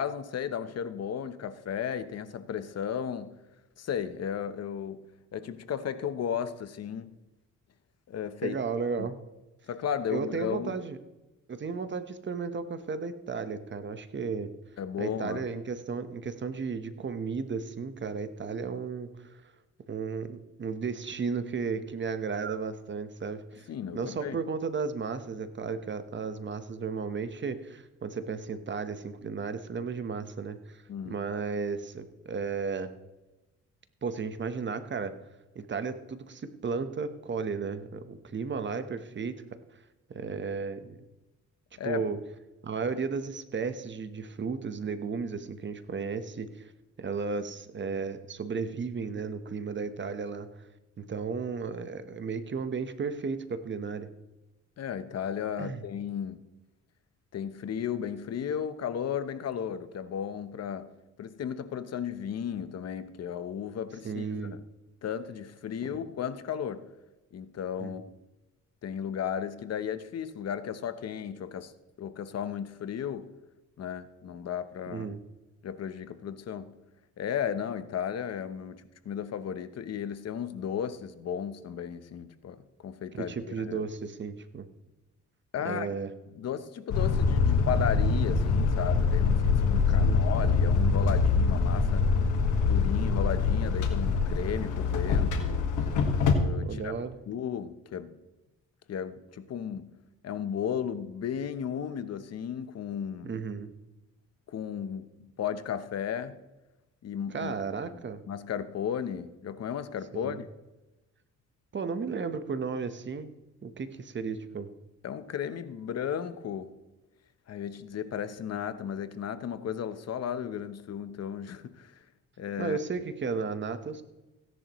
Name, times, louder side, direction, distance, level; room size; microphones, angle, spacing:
voice 1, 0.0-3.4 3.8-5.1 5.3-7.1 8.1-8.6 9.0-9.1 9.7-10.7 14.8-15.5 23.7-24.4 30.9-31.2 41.8-42.0 54.8-56.4 57.3-60.9 61.2-64.2 64.5-64.6 65.0-66.9 67.3-68.1 68.8-71.7 72.0-73.3 73.8-75.1 75.6-76.8 77.2-83.9 85.5-85.9 86.3-92.1 92.6-95.7 96.3-97.0 97.3-98.2 98.9-99.9 100.2-103.3 104.5-106.4 107.0-107.5 108.3-110.5 115.0-116.7 117.5-122.0 122.4-122.8, left 8 dB, 55° left, 0.9 m, -34 dB
voice 2, 8.4-9.2 10.1-11.0 11.5-14.5 15.0-19.5 19.9-32.9 34.0-35.1 35.5-39.4 40.1-41.0 41.8-42.2 42.6-46.7 47.0-50.5 51.0-54.1 55.6-55.8 64.0-64.5 65.9-66.0 67.8-67.9 74.9-75.2 83.1-84.7 85.6-86.1 90.0-90.2 96.6-97.2 103.2-103.7 107.3-108.2 110.1-110.4 111.7-113.3 113.6-114.7 122.6-124.0, right 5 dB, 40° right, 1.1 m, -34 dB
sound 1, 86.9-96.3, left 4 dB, 80° left, 1.7 m, -24 dB
16.5 x 10.5 x 3.1 m
cardioid pair, 90°, 30 cm